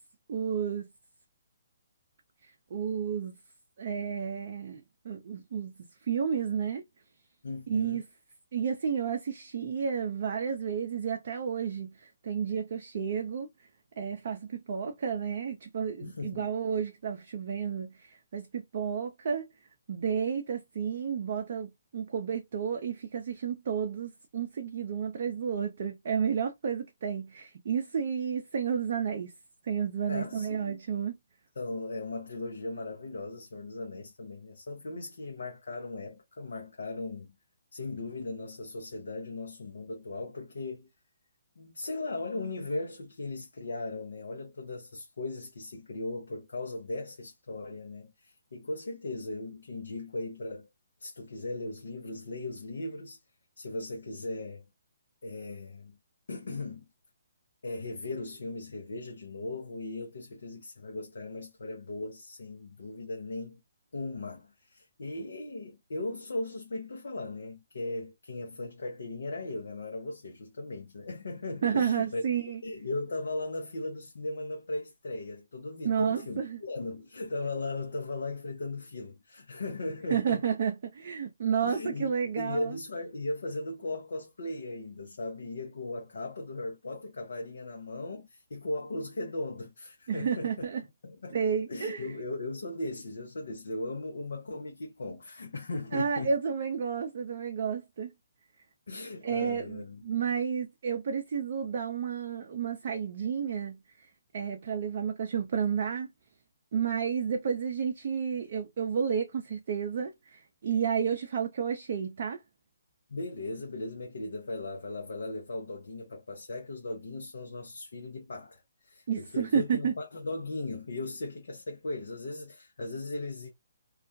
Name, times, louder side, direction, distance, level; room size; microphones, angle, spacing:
voice 1, 0.3-0.9 2.4-3.3 3.8-5.7 6.0-6.8 7.7-8.0 8.5-13.5 14.0-19.5 19.9-29.3 29.6-31.2 71.6-72.6 75.8-76.6 80.1-82.8 90.1-90.8 91.3-92.1 95.9-98.1 99.2-104.1 104.3-106.1 106.7-112.4 119.1-119.9, right 7 dB, 50° right, 0.4 m, -31 dB
voice 2, 7.4-8.0 16.0-16.5 30.1-30.8 31.6-37.3 37.7-40.9 41.6-50.7 51.0-53.2 53.6-54.6 55.2-56.0 56.3-56.9 57.6-63.6 63.9-72.2 72.6-80.4 81.6-90.5 91.0-91.4 91.7-96.3 98.9-100.0 113.1-123.5, left 2 dB, 70° left, 0.6 m, -37 dB
2.3 x 2.1 x 2.5 m
figure-of-eight pair, 135°, 0 cm